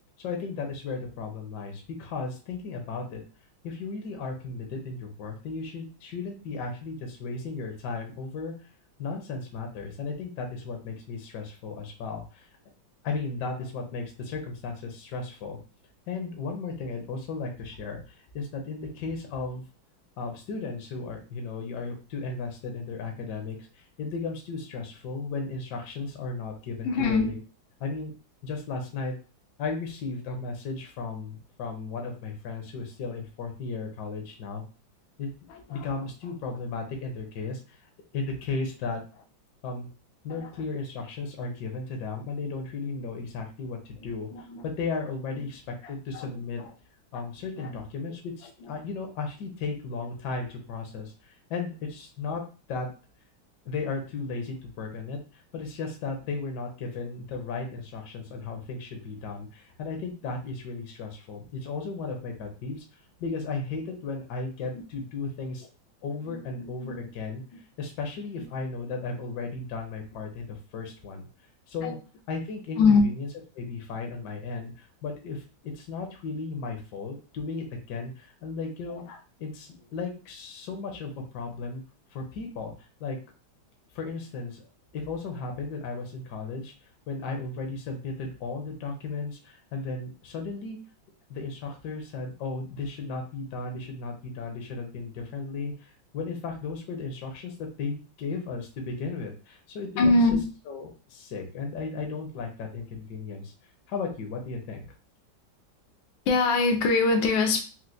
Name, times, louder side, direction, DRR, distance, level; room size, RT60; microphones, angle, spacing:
voice 1, 0.2-3.2 3.6-8.5 9.0-12.5 13.0-15.6 16.1-19.6 20.2-27.4 27.8-28.1 28.4-29.1 29.6-34.6 35.2-35.3 35.7-37.8 38.1-39.0 39.6-39.9 40.2-44.3 44.6-46.6 47.1-52.4 52.7-52.9 53.7-65.7 66.0-67.4 67.8-71.2 71.7-72.0 72.3-73.3 73.5-79.0 79.4-81.8 82.1-82.7 83.0-83.2 83.9-84.6 84.9-90.8 91.3-100.2 100.7-103.5 103.9-104.9, left 4 dB, 65° left, 2 dB, 1.1 m, -35 dB
voice 2, 26.8-27.4 35.5-35.9 40.3-40.5 43.0-43.1 44.3-44.6 46.1-46.7 47.6-47.8 48.6-48.7 66.3-67.1 71.8-72.0 72.8-73.0 100.0-100.4 106.3-107.6, left 3 dB, 85° left, 4 dB, 1.4 m, -24 dB
4.3 x 2.1 x 2.5 m, 0.35 s
omnidirectional pair, 2.2 m